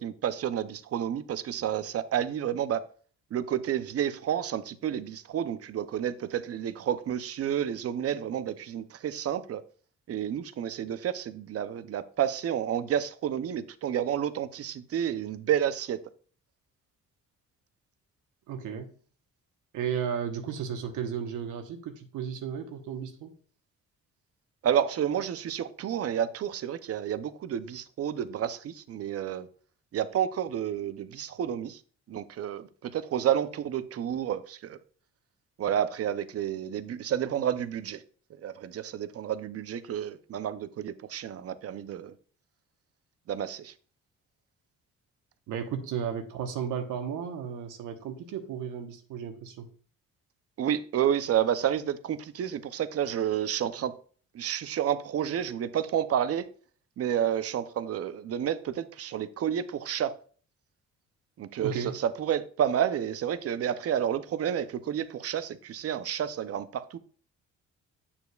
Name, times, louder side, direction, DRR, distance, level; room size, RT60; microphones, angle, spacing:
voice 1, 0.0-2.8 3.3-9.6 10.1-16.0 24.6-29.5 29.9-31.8 32.1-34.8 35.6-38.0 38.3-42.1 43.3-43.7 50.6-53.9 54.3-56.5 57.0-60.2 61.4-67.0, right 9 dB, 50° right, 13 dB, 0.6 m, -30 dB
voice 2, 18.5-18.9 19.7-23.3 45.5-49.7 61.6-61.9, right 8 dB, 90° right, 6 dB, 1.2 m, -34 dB
8.6 x 6.9 x 2.4 m, 0.43 s
cardioid pair, 90°, 30 cm